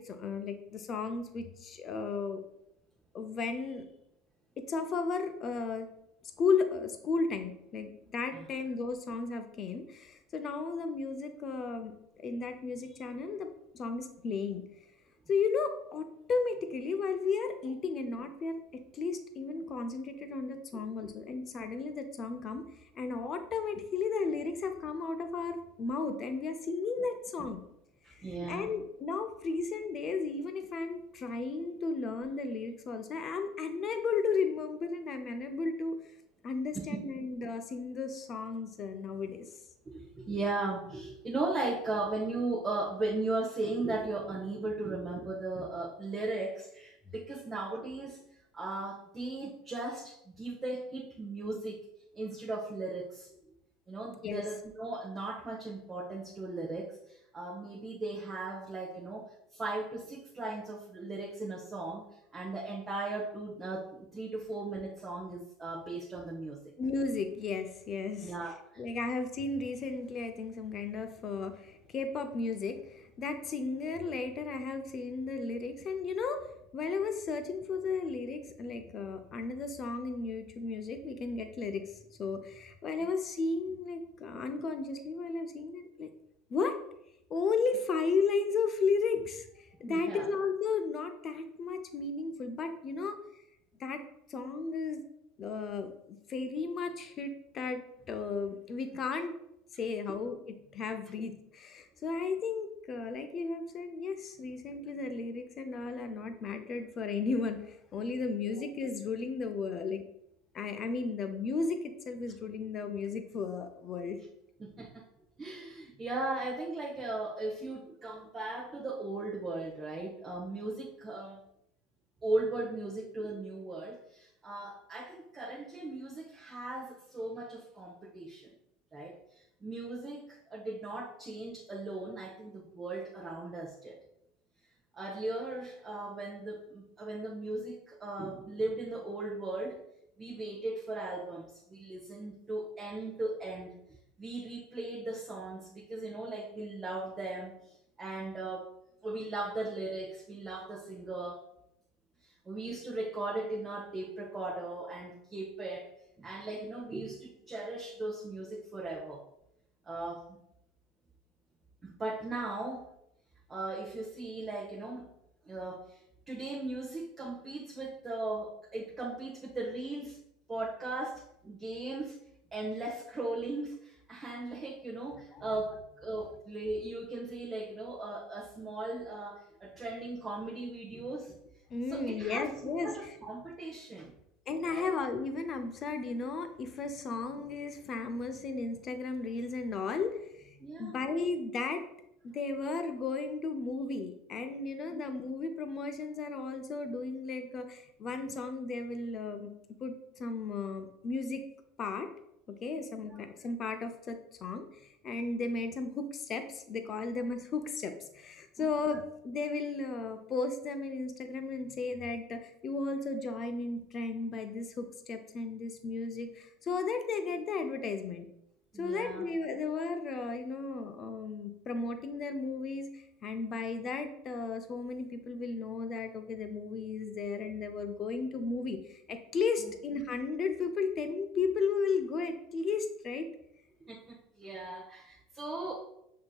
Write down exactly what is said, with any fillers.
So, uh, like the songs which uh, when it's of our uh, school uh, school time, like that time those songs have came. So now the music uh, in that music channel the song is playing. So you know automatically while we are eating and not we are at least even concentrated on that song also, and suddenly that song come and automatically the lyrics have come out of our mouth and we are singing that song. Yeah. And now, recent days, even if I'm trying to learn the lyrics, also I'm unable to remember and I'm unable to understand and uh, sing the songs uh, nowadays. Yeah, you know, like uh, when you uh, when you are saying that you're unable to remember the uh, lyrics, because nowadays uh, they just give the hit music instead of lyrics. You know, there is Yes. no not much importance to lyrics. Uh, maybe they have like you know five to six lines of lyrics in a song, and the entire two uh, three to four minute song is uh, based on the music. Music, yes, yes. Yeah. Like I have seen recently, I think some kind of uh, K-pop music. That singer later I have seen the lyrics, and you know, while I was searching for the lyrics, like uh, under the song in YouTube Music, we can get lyrics. So while I was seeing, like uh, unconsciously, while I was seeing that, like what? Only five lines of lyrics. That is Yeah. also not that much meaningful, but you know that song is uh, very much hit that uh, we can't say how it have reached. So I think uh, like you have said, yes, recently the lyrics and all are not mattered for anyone, only the music is ruling the world. Like i i mean the music itself is ruling the music for world. Yeah, I think like uh, if you compare to the old world, right? Uh, music, uh, old world music to the new world. Uh, I think currently music has so much of competition, right? Music uh, did not change alone. I think the world around us did. Earlier, uh, when the when the music uh, lived in the old world, we waited for albums, we listened to end to end, we replayed the songs because you know like we loved them, and uh, we loved the lyrics, we loved the singer. We used to record it in our tape recorder and keep it, and like you know we used to cherish those music forever. uh, but now, uh, if you see like you know uh, today music competes with uh, it competes with the reels, podcast, games, endless scrollings, and like you know uh, uh, like, you can say like you know uh, a small uh, a trending comedy videos. So it Mm, has yes, so yes. much of competition, And I have right? uh, even observed, you know, if a song is famous in Instagram Reels and all, Yeah. by that they were going to movie, and you know the movie promotions are also doing like uh, one song they will um, put some uh, music part, okay, some ki- some part of the song, and they made some hook steps. They call them as hook steps. So they will uh, post them in Instagram and say that uh, you also join in trend by this hook steps and this music, so that they get the advertisement, so that Yeah. they, were- they were uh, you know um, promoting their movies, and by that uh, so many people will know that okay the movie is there, and they were going to movie. At least in one hundred people ten people will go at least, right? Yeah. So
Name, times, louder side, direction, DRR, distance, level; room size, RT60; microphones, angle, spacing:
voice 1, 0.0-2.4 3.1-3.8 4.6-5.9 6.4-14.6 15.3-18.6 18.9-22.6 22.9-27.6 28.1-36.0 36.4-39.5 54.2-54.4 66.8-76.4 76.7-81.8 82.2-86.1 86.5-86.7 87.3-93.2 93.8-94.0 94.3-95.0 95.4-97.8 98.1-99.4 99.7-110.0 110.5-114.2 175.1-175.4 181.7-183.1 184.5-191.8 192.2-199.5 199.8-201.4 201.8-202.1 202.5-218.3 218.8-233.3, left 4 dB, 40° left, 7 dB, 0.5 m, -34 dB
voice 2, 28.2-28.7 36.7-36.8 39.9-48.2 48.5-51.8 52.1-53.5 53.9-59.3 59.5-62.1 62.3-66.6 68.2-68.8 83.0-83.1 89.9-90.3 108.5-108.6 114.6-115.0 115.4-121.4 122.2-128.5 128.9-134.0 134.9-139.8 140.2-143.8 144.2-147.6 148.0-148.7 149.0-151.4 152.2-155.9 156.2-159.2 159.9-160.3 161.8-162.8 163.5-165.1 165.4-166.0 166.3-170.2 170.5-172.1 172.5-181.3 181.9-184.1 184.7-184.9 190.6-190.9 194.9-195.1 203.1-203.2 218.7-219.2 229.6-229.7 233.8-235.7, right 2 dB, 25° right, -4 dB, 0.8 m, -38 dB
5.9 x 2.7 x 2.3 m, 0.77 s
hypercardioid pair, 80°, 0 cm